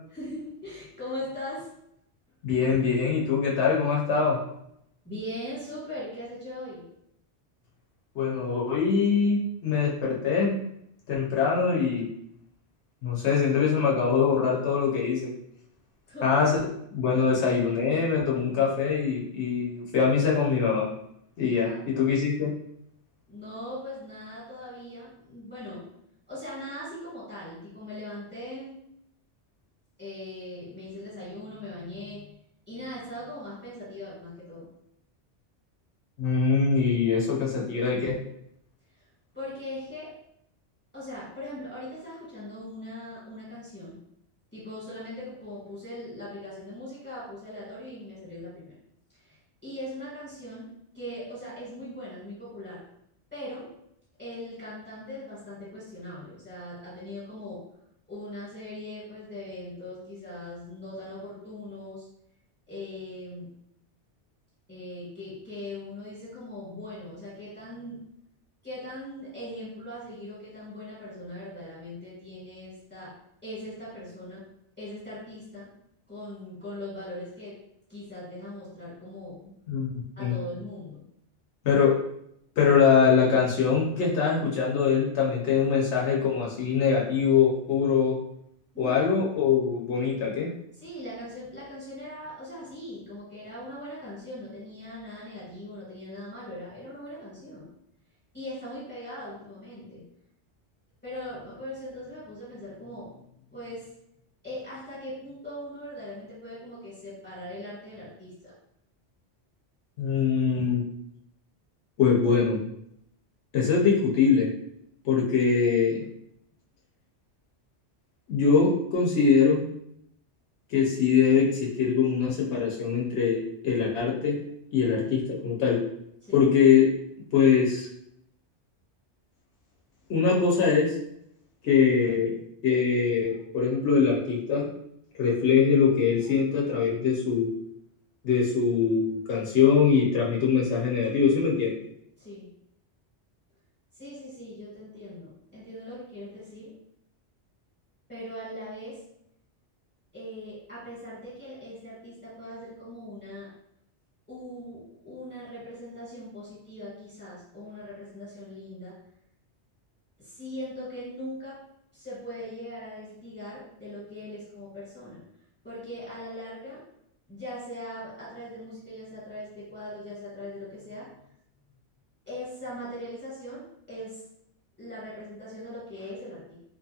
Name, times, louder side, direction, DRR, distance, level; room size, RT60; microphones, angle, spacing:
voice 1, 0.1-1.7 5.0-6.8 16.1-16.4 17.1-17.2 21.5-21.8 23.3-25.9 26.3-28.7 30.0-32.4 32.7-34.7 39.0-39.1 39.3-40.1 40.9-44.0 44.5-48.8 49.1-50.7 50.9-52.9 53.3-53.7 54.2-57.6 58.1-62.1 62.7-63.5 64.7-68.0 68.6-73.1 73.4-74.4 74.8-75.7 76.1-77.6 77.9-79.4 80.2-81.0 88.7-89.1 90.7-97.7 98.3-100.1 101.0-103.9 104.4-108.5 126.2-126.4 136.2-136.3 142.2-142.5 143.9-146.7 148.1-149.0 150.1-153.5 154.3-158.9 160.2-161.6 161.9-165.2 165.6-166.8 167.3-171.4 172.3-174.2 174.8-176.6, left 1 dB, 10° left, -9 dB, 1.1 m, -40 dB
voice 2, 2.4-4.4 8.2-10.6 11.1-12.1 13.0-15.3 16.2-16.6 16.9-20.9 21.4-22.5 36.2-38.2 79.7-80.4 81.6-82.0 82.6-88.2 88.8-90.5 110.0-110.9 112.0-112.6 113.5-114.5 115.0-116.0 118.3-119.6 120.7-124.4 124.7-125.8 126.3-126.9 127.3-127.9 130.1-131.0 131.6-132.3 132.6-134.7 135.2-137.5 138.2-141.7, left 6 dB, 75° left, -3 dB, 0.9 m, -23 dB
2.7 x 2.3 x 2.6 m, 0.76 s
omnidirectional pair, 1.2 m